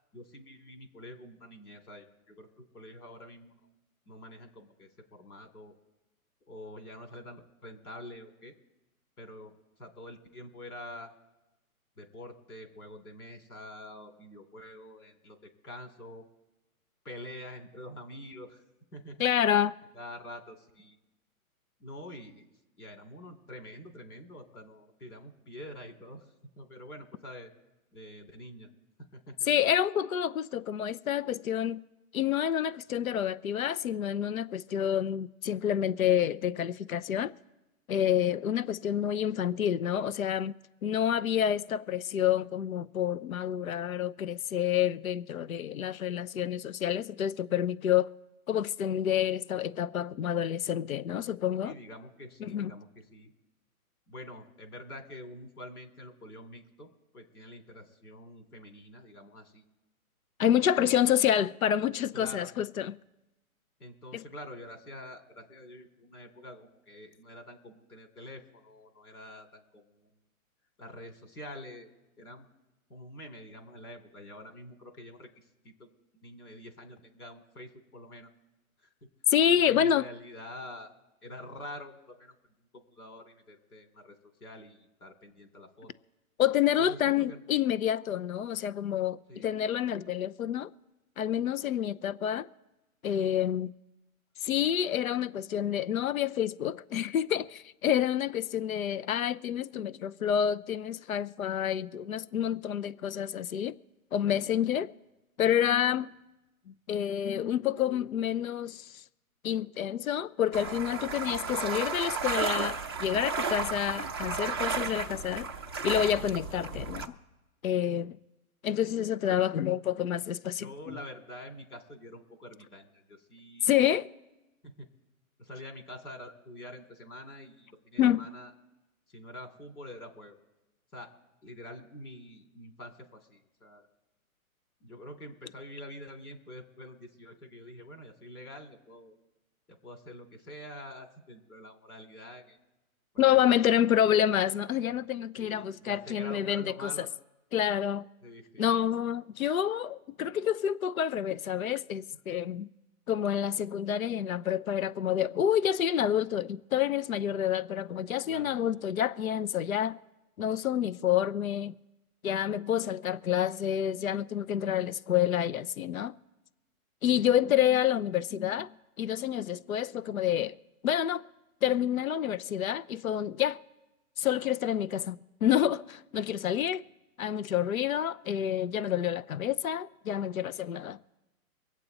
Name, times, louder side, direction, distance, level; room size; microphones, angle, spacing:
voice 1, 0.1-3.6 4.1-5.7 6.5-8.5 9.2-9.5 9.8-11.1 12.0-16.2 17.0-18.6 18.9-19.3 19.9-21.0 21.8-22.5 22.8-26.3 26.6-27.5 27.9-28.7 29.1-29.5 51.6-53.3 54.1-56.9 57.1-59.6 60.8-61.1 62.1-62.5 63.8-70.1 70.8-71.9 72.2-72.5 72.9-75.3 75.6-75.9 76.1-78.3 78.8-78.9 79.5-80.9 81.2-82.3 82.7-85.9 86.8-87.4 89.3-89.5 119.3-119.5 120.5-123.7 124.6-124.9 125.4-128.5 129.1-130.4 130.9-131.1 131.4-133.9 134.8-139.1 139.7-142.6 143.1-143.8 144.8-145.0 145.4-147.1 148.2-148.7 158.3-158.6 167.1-167.4, left 1 dB, 85° left, 3.1 m, -46 dB
voice 2, 19.2-19.7 29.5-31.8 32.1-37.3 37.9-40.5 40.8-48.1 48.5-51.7 52.4-52.7 60.4-62.9 64.1-64.2 79.3-80.0 86.4-90.7 91.2-92.5 93.0-93.7 94.4-103.8 104.1-104.9 105.4-106.1 106.7-109.0 109.4-115.5 115.8-117.1 117.6-118.2 118.6-121.0 123.6-124.1 128.0-128.2 143.2-147.1 147.5-148.0 148.6-152.7 153.1-160.0 160.4-161.7 162.2-166.1 167.0-168.7 169.0-170.6 170.8-171.2 171.6-173.6 174.2-176.8 177.2-181.0, left 10 dB, 70° left, 0.7 m, -28 dB
sound 1, 110.5-117.1, right 5 dB, 20° right, 0.4 m, -33 dB
25.0 x 8.4 x 4.0 m
hypercardioid pair, 150°, 44 cm